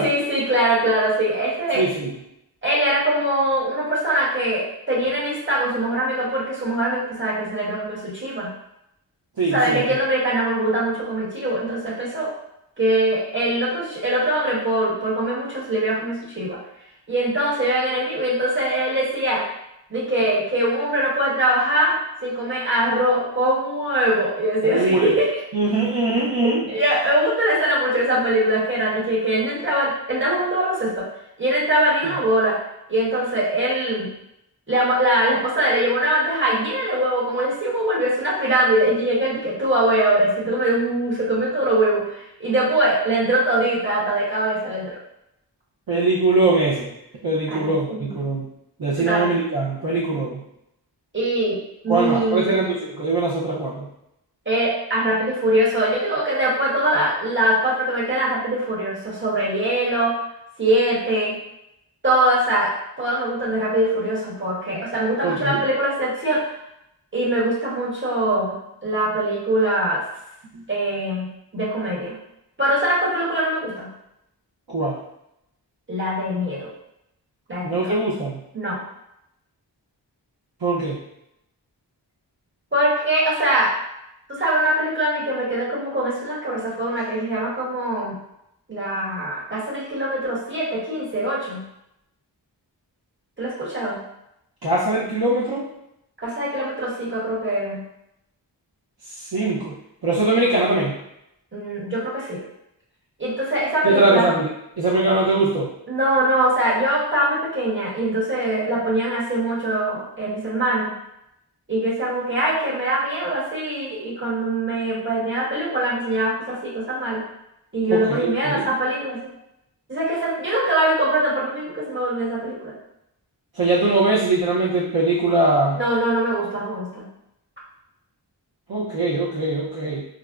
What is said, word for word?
Sí, sí, claro, claro, sí. Sí, Ese, sí. él era como una persona que tenía enemistad con su mejor amigo porque su mejor amigo pensaba que se le quedó con su chiva. Tú Sí, sabes que aquí en sí. Dominicana nos gusta mucho comer chivo, entonces pensó que el otro, ch- el otro hombre por, por comer mucho se le iba a comer su chiva. Y entonces era el enemigo, y entonces él decía de que, que un hombre no puede trabajar sin comer arroz con huevo. Y yo decía así. Uy. Ujú, ujú, ujú. Y a- me gusta la escena mucho de esa película que era de que, que él no entraba, él estaba jugando baloncesto y él no entraba ni una bola. Y entonces él, la, la, la esposa de él le llevó una bandeja llena de huevos, como decimos, volvió una pirámide. Y llega el que tú vas, güey, ahora, si tú me uh, se comió todos los huevos. Y después le entró todita, hasta de cabeza le entró. Peliculón ese. Peliculón, Ay, peliculón. Del tú cine sabes. dominicano. Peliculón. Y ¿Cuál más? ¿Cuáles mi serían tus cinco? Dime las otras cuatro. eh, a Rápido y Furioso. Yo digo que después todas las la cuatro que me quedan, Rápido y Furioso, Sobre Hielo, Siete, todas, o sea, todas me gustan de Rápido y Furioso porque, o sea, me gusta mucho la Ok. película de acción y me gusta mucho la película eh, de comedia. Pero ¿sabes qué película no me gusta? ¿Cuál? La de miedo, la de ¿No te terror. gustan? No. ¿Por qué? Porque, o sea, tú sabes, una película en la que me quedé como con eso en la cabeza fue una que se llama como La Casa del Kilómetro siete quince ocho. ¿Tú la has escuchado? ¿Casa del kilómetro? Casa del Kilómetro cinco creo que era. Cinco. Pero eso es dominicano también. Mm, yo creo que sí. Y entonces esa ¿Qué trata esa película, película? ¿Esa película no te gustó? no, no, o sea, yo estaba muy pequeña y entonces la ponían así mucho en mis hermanos. Y yo decía como que, ay, que me da miedo así. Y cuando me ponía la película me enseñaba cosas así, cosas malas. Y yo le Ok, cogí miedo a ok. esas películas. Yo sé que esa- yo nunca la vi completa, pero a mí nunca se me volvió esa película. O sea, ya tú no ves literalmente película. No, no, no me gusta, no me gusta. Ok, ok, ok.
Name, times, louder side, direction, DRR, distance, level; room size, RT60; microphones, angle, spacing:
voice 1, 0.0-1.9 2.6-8.5 9.5-12.3 12.8-16.6 17.1-19.4 19.9-25.3 26.1-31.1 31.4-32.6 32.9-34.1 34.7-45.0 47.5-48.1 49.0-49.3 51.1-51.6 51.8-52.7 54.4-60.2 60.6-61.4 62.0-66.6 67.1-70.1 70.7-71.3 71.5-72.2 72.6-73.9 75.9-76.7 77.5-77.8 78.5-78.8 82.7-83.7 84.3-88.2 88.7-91.6 93.4-94.0 96.2-97.8 101.5-102.4 103.2-104.3 105.9-110.9 111.7-117.3 117.7-119.2 119.9-122.8 125.7-127.0, right 1 dB, 25° right, -5 dB, 1.2 m, -22 dB
voice 2, 1.8-2.1 9.4-9.8 24.6-25.1 25.5-26.6 45.9-46.9 47.2-48.4 48.8-50.4 51.9-53.9 65.2-65.6 70.5-70.6 74.7-75.0 77.6-78.4 80.6-81.0 94.6-95.6 99.2-99.7 100.0-101.0 103.8-104.5 104.8-105.7 117.9-118.7 123.5-125.8 128.7-130.0, right 2 dB, 60° right, -6 dB, 0.7 m, -21 dB
4.8 x 2.1 x 2.4 m, 0.81 s
wide cardioid pair, 55°, 43 cm